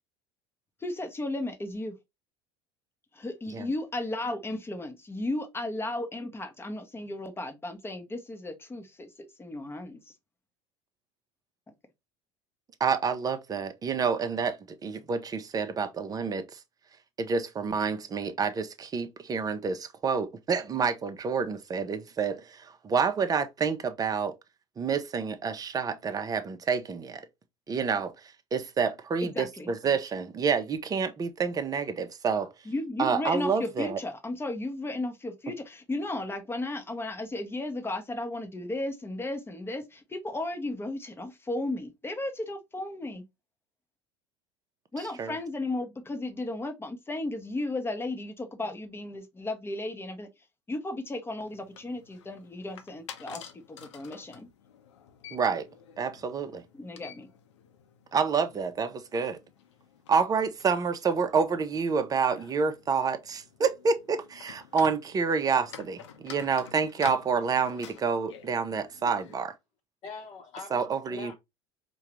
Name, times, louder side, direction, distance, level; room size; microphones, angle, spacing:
voice 1, 0.8-1.9 3.1-10.1 29.2-29.7 32.7-43.2 44.9-50.3 50.7-54.5 56.7-57.3, left 2 dB, 15° left, 0.8 m, -35 dB
voice 2, 12.8-14.6 14.8-16.6 17.2-24.4 24.8-27.2 27.7-32.5 33.0-34.0 45.2-45.4 55.3-55.7 56.0-56.6 58.1-59.4 60.1-69.5 70.7-71.3, right 5 dB, 25° right, 0.6 m, -28 dB
sound 1, 51.4-69.3, left 8 dB, 75° left, 0.7 m, -50 dB
voice 3, 70.0-71.3, left 4 dB, 40° left, 0.9 m, -43 dB
4.7 x 2.3 x 3.0 m
figure-of-eight pair, 75°, 15 cm